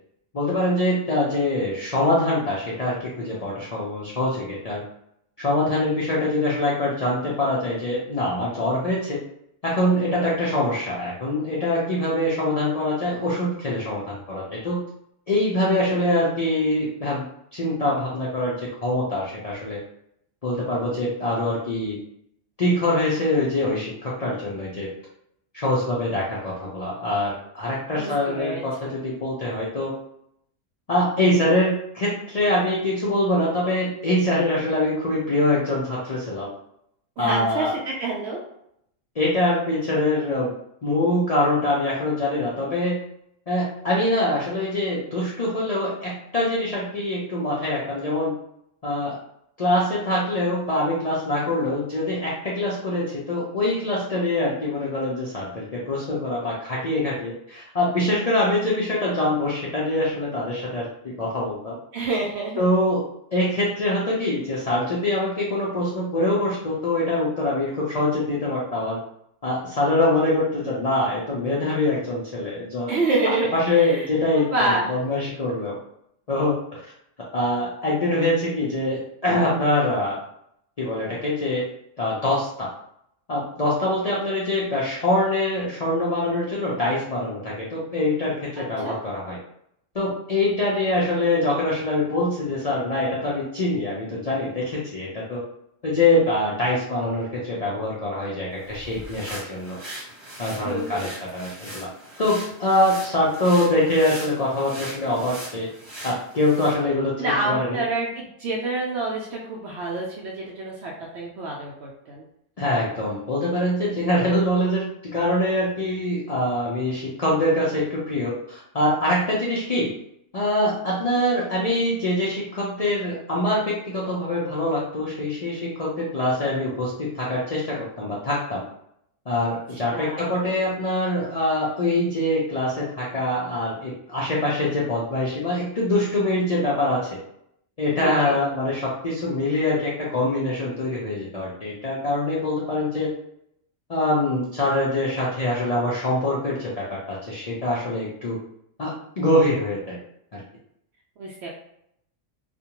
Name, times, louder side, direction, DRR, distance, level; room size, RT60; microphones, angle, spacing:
voice 1, 0.3-4.8 5.4-9.2 9.6-14.8 15.3-17.2 17.5-19.8 20.4-22.0 22.6-24.9 25.5-29.9 30.9-36.5 37.2-37.7 39.2-40.5 40.8-43.0 43.5-48.3 48.8-49.2 49.6-61.8 62.6-63.0 63.3-69.0 69.4-72.9 73.5-75.8 76.3-76.8 77.3-80.2 80.8-81.6 82.0-82.7 83.3-89.4 89.9-95.4 95.8-99.8 100.4-101.9 102.2-105.7 106.0-107.8 112.6-119.9 120.3-128.6 129.3-137.2 137.8-143.1 143.9-148.4 148.8-150.0 150.3-150.4, left 1 dB, 55° left, -7 dB, 0.4 m, -24 dB
voice 2, 27.9-29.0 37.2-38.4 61.9-62.6 72.9-74.0 74.3-74.9 88.6-89.0 100.6-101.1 107.2-112.2 129.9-130.3 138.0-138.4 151.2-151.5, right 2 dB, 65° right, -3 dB, 0.7 m, -28 dB
Laundry basket against clothes, 98.6-106.8, right 1 dB, 25° right, 1.0 m, -40 dB
2.4 x 2.2 x 2.8 m, 0.73 s
omnidirectional pair, 1.3 m